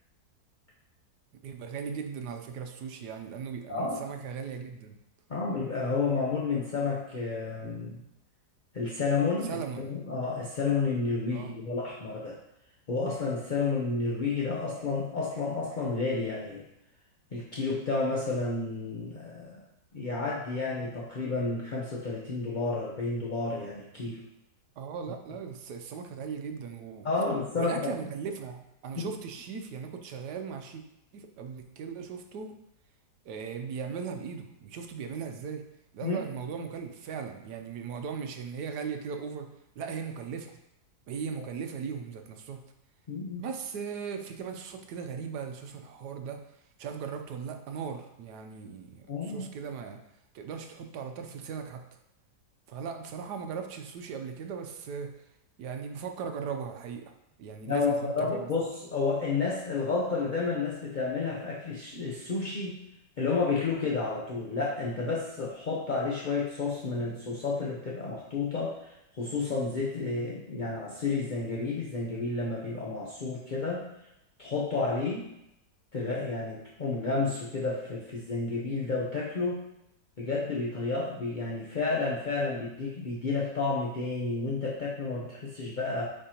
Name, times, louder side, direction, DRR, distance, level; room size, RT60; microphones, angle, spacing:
voice 1, 1.4-5.0 9.4-9.9 11.3-11.5 24.8-27.1 27.5-30.8 31.1-32.6 33.2-35.6 35.9-39.5 39.8-40.6 41.1-42.6 43.4-46.4 46.8-50.0 50.3-51.8 52.7-55.1 55.6-57.1 57.4-58.5, right 6 dB, 70° right, 5 dB, 1.2 m, -38 dB
voice 2, 3.7-4.0 5.3-8.0 8.7-12.4 12.9-16.6 17.3-19.6 19.9-24.2 27.0-27.9 29.0-29.1 36.0-36.2 43.1-43.5 49.1-49.5 57.7-62.8 63.2-73.8 74.4-75.3 75.9-79.6 80.2-86.1, left 3 dB, 50° left, -4 dB, 0.5 m, -31 dB
8.7 x 4.6 x 2.9 m, 0.83 s
omnidirectional pair, 1.9 m